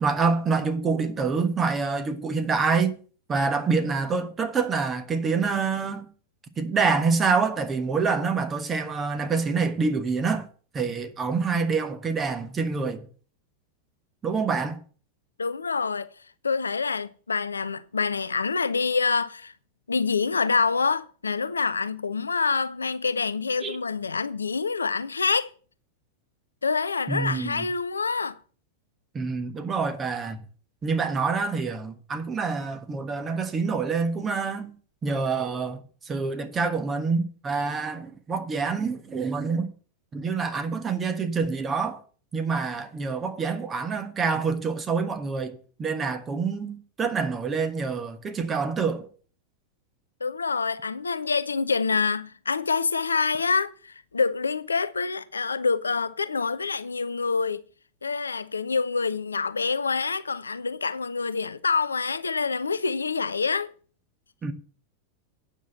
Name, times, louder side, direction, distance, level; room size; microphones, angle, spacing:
voice 1, 0.0-3.0 3.3-6.1 6.6-10.5 10.7-13.1 14.2-14.8 23.6-23.8 27.1-27.7 29.1-30.4 30.8-34.7 35.0-35.8 36.0-39.7 40.1-42.0 42.3-49.1 64.4-64.5, right 4 dB, 20° right, 1.4 m, -26 dB
voice 2, 15.4-16.1 16.4-19.5 19.9-25.5 26.6-28.4 50.2-57.6 58.0-63.7, left 4 dB, 75° left, 0.5 m, -26 dB
9.1 x 6.1 x 7.2 m
figure-of-eight pair, 90°, 0 cm